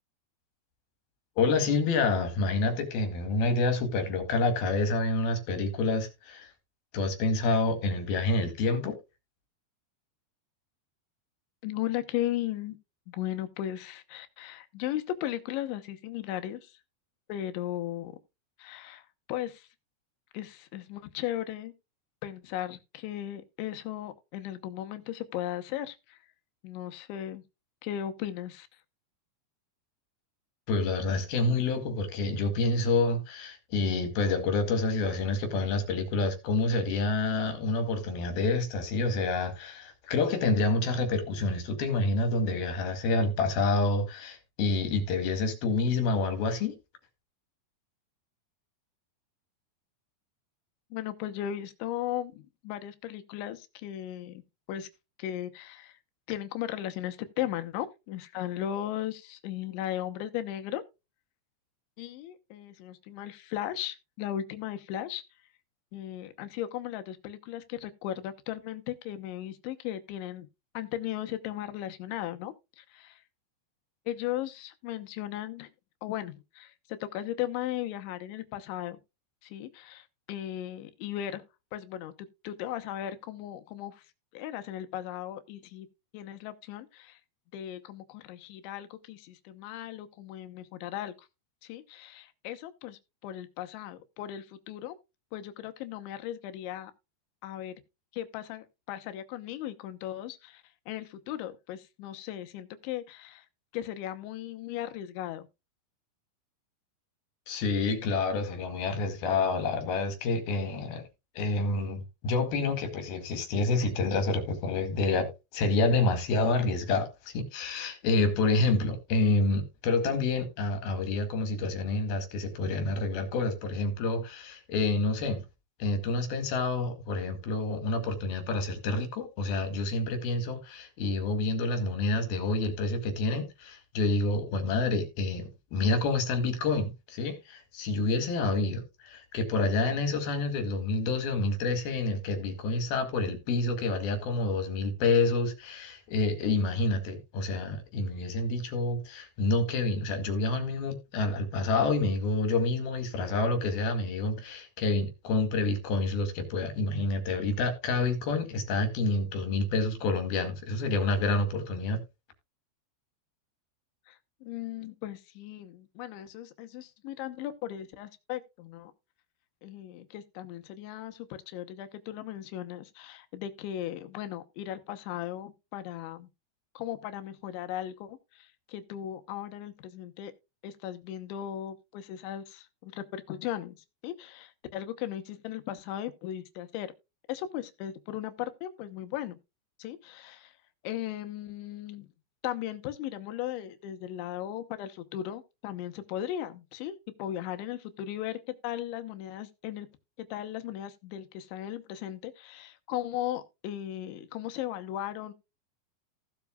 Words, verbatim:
Hola Silvia, imagínate que me dio una idea súper loca a la cabeza viendo unas películas. ¿Tú has pensado en el viaje en el tiempo? Hola Kevin. Bueno, pues yo he visto películas así similares, pero pues es, es muy chévere pensar que eso en algún momento se pueda hacer. No sé, ¿qué opinas? Pues la verdad es que es muy loco porque yo pienso, y pues de acuerdo a todas esas situaciones que ponen las películas, ¿cómo sería una oportunidad de esta? Sí, o sea, creo que tendría muchas repercusiones. ¿Tú te imaginas donde viajase al pasado y, y te vieses tú misma o algo así? Bueno, pues yo he visto varias películas que pues que tienen como relación a este tema, ¿no? Están los, eh, la de Hombres de Negro y, eh, si no estoy mal, Flash, la última de Flash. Eh, han sido como las dos películas que recuerdo actualmente que me he visto y que tienen, han tenido ese tema relacionado, ¿no? Ellos mencionan, o bueno, se toca ese tema de viajar en el pasado, ¿sí? Eh, y ver, pues bueno, tú, tú te vas a ver cómo, cómo f- eras en el pasado y si tienes la opción de cómo corregir algo que hiciste mal o cómo de mejorar algo, ¿sí? Eso pues por el pasado. Por el futuro, pues yo creo que no me arriesgaría a ver qué pasa, pasaría conmigo y con todos en el futuro. Pues no sé, siento que, que sería muy, muy arriesgado. Sí, claro, sería muy arriesgado. La verdad es que eh, em, yo opino que pues si existiese, si tendrá su repercusión, de- sería demasiado arriesgado, ¿sí? Eh, por ejemplo, em, pero también ah, habría como situaciones en las que se podrían arreglar cosas. Por ejemplo, eh, no sé, eh, ¿tú no has pensado, por ejemplo, una oportunidad para hacerte rico? O sea, yo siempre pienso y llevo viendo las monedas de hoy, el precio que tienen. Yo digo, pues madre, eh, mira cómo está el Bitcoin, ¿sí? Si yo hubiese sabido que por allá en esos años del dos mil doce, dos mil trece, en el que el Bitcoin estaba por el piso, que valía como dos mil pesos, eh, e imagínate, o sea, y me hubiesen dicho, no, Kevin, o sea, yo viajo al mismo, al, al pasado y me digo yo mismo, disfrazado, lo que sea, me digo, Kevin, compre Bitcoins los que pueda. Imagínate, ahorita cada Bitcoin está a quinientos mil pesos colombianos. Eso sería una gran oportunidad. Mm, pues sí, bueno, eso es, eso es mirándolo por ese aspecto, ¿no? Eh, que también sería súper chévere, ya que tú lo mencionas, de que, bueno, ir al pasado para, como para mejorar algo que tú ahora en el presente estás viendo, pues esas repercusiones, ¿sí? De algo que no hiciste en el pasado y pudiste hacer. Eso, pues, es por una parte, pues muy bueno, ¿sí? Em, También pues miremoslo de- desde el lado para el futuro, también se podría, ¿sí? Tipo viajar en el futuro y ver qué tal las monedas en el, qué tal las monedas del que están en el presente, cómo, eh, cómo se evaluaron,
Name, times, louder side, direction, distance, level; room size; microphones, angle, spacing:
voice 1, 1.4-6.5 6.9-9.0 30.7-46.7 107.5-111.1 111.4-125.4 125.8-162.0, left 3 dB, 60° left, 3.8 m, -28 dB
voice 2, 11.6-12.8 13.1-16.8 17.3-18.2 18.6-19.7 20.3-21.7 22.2-26.3 26.6-27.4 27.8-28.7 50.9-54.4 54.7-54.9 55.2-56.0 56.3-60.8 62.0-65.2 65.9-70.5 70.7-73.2 74.1-75.7 76.0-79.0 79.4-81.4 81.7-84.1 84.3-85.9 86.1-87.2 87.5-91.3 91.6-95.0 95.3-96.9 97.4-97.8 98.1-103.5 103.7-105.5 164.1-168.9 169.6-176.3 176.8-180.3 180.6-186.9 187.3-189.4 189.8-190.6 190.8-192.1 192.4-199.9 200.2-205.3, left 12 dB, 90° left, 3.4 m, -37 dB
16.5 x 7.2 x 2.4 m
omnidirectional pair, 5.2 m